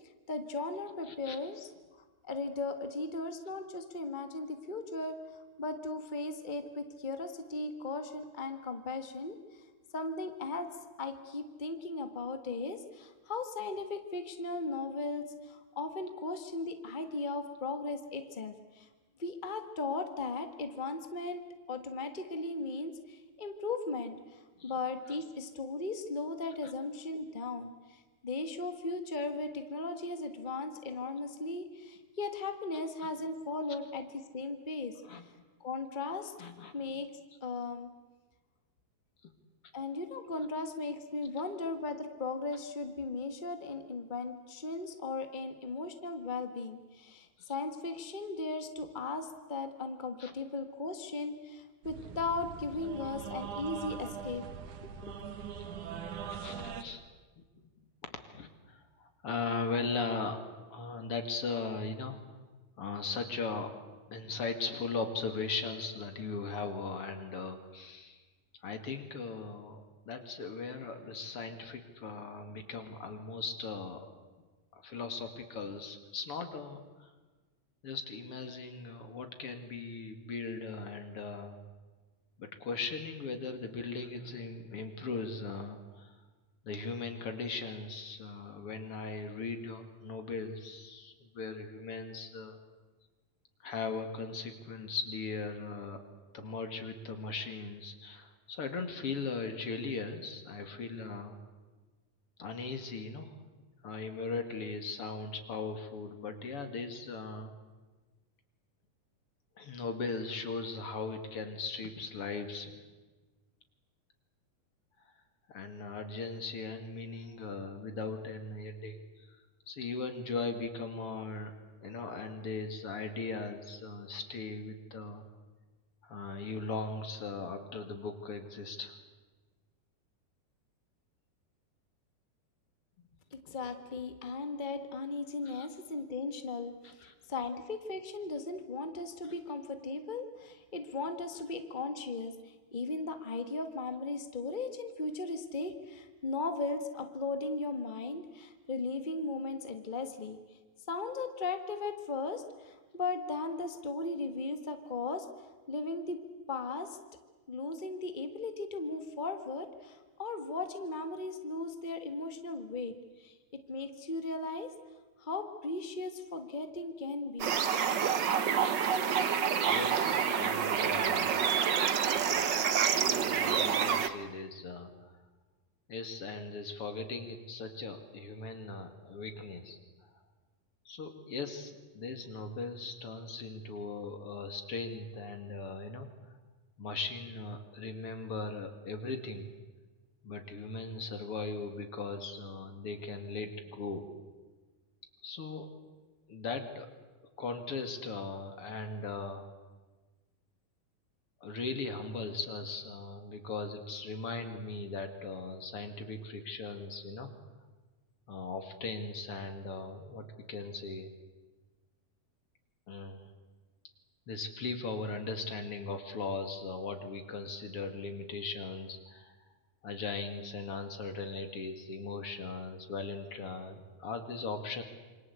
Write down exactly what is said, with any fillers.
The genre prepares reader, readers not just to imagine the future but to face it with curiosity, caution, and compassion. Something else I keep thinking about is how scientific fictional novels often question the idea of progress itself. We are taught that advancement automatically means improvement, but these stories slow that assumption down. They show a future where technology has advanced enormously, yet happiness hasn't followed at the same pace. Contrast makes um, and you know, contrast makes me wonder whether progress should be measured in inventions or in emotional well being. Science fiction dares to ask that uncomfortable question without giving us an easy escape. Uh, well, uh, uh, that's uh, you know uh, such a insightful observations that you have, uh, and uh, I think uh, that's where the scientific uh, become almost uh, philosophical. It's not uh, just imagining uh, what can be built, uh, and uh, but questioning whether the building is im- improves uh, the human conditions. Uh, when I read uh, novels where humans uh, have a consequence near uh, the merge with the machines, so I don't feel uh, jealous. I feel uh, uneasy, you know. Uh, immediately sounds powerful, but yeah, this uh, Nobel shows how it can strips lives and urgency and meaning uh, without an ending. So even joy become uh, you know, and these ideas uh, stay with uh, uh, you longs uh, after the book exists. Exactly, and that uneasiness is intentional. Scientific fiction doesn't want us to be comfortable, it wants us to be conscious. Even the idea of memory storage in futuristic novels, uploading your mind, reliving moments endlessly, sounds attractive at first, but then the story reveals the cost, living the past, losing the ability to move forward, or watching memories lose their emotional weight. It makes you realize how precious forgetting can be. Yes, and uh, what I can say this. Uh, yes, and this forgetting it's such a human uh, weakness. So yes, this Nobel turns into a, a strength, and uh, you know, machine uh, remember uh, everything, but humans survive because uh, they can let go. So that contrast uh, and uh, really humbles us uh, because it's remind me that uh, scientific frictions, you know, uh, often and uh, what we can say. mm, this flip our understanding of flaws, uh, what we consider limitations, agings and uncertainties, emotions, valent, uh, are these options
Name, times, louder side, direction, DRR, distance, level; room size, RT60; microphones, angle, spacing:
voice 1, 0.3-1.7 1.9-5.1 5.6-9.4 9.9-10.7 11.0-18.9 19.2-34.1 34.3-35.0 35.6-36.3 36.7-37.1 37.4-37.9 39.7-54.4 55.0-55.2 133.3-150.4 150.9-155.3 155.7-156.2 156.5-157.0 157.5-162.9 163.2-164.7 165.2-167.6 172.2-172.4, left 3 dB, 70° left, 8 dB, 0.4 m, -37 dB
voice 2, 36.4-36.7 39.2-39.3 50.2-50.3 55.5-55.8 56.2-57.0 58.0-60.4 60.7-62.2 62.8-63.7 64.1-68.2 68.6-74.1 74.7-77.1 77.8-81.6 82.4-86.2 86.6-92.6 93.6-96.0 96.3-101.4 102.4-103.3 103.8-107.5 109.6-112.8 115.5-119.4 119.7-121.5 121.8-125.2 126.0-129.0 135.4-135.7 136.8-137.1 169.6-171.5 173.0-175.2 175.9-179.8 180.8-186.1 186.8-189.5 190.2-194.1 195.2-195.7 196.3-196.9 197.4-199.5 201.4-207.3 208.3-211.1 212.9-213.3 214.3-219.4 219.8-224.8, left 4 dB, 45° left, 8 dB, 2.8 m, -39 dB
sound 1, 51.8-56.8, right 7 dB, 65° right, 2.9 m, -42 dB
sound 2, 167.4-174.1, right 7 dB, 85° right, 0.9 m, -28 dB
27.0 x 25.0 x 8.2 m, 1.3 s
omnidirectional pair, 3.9 m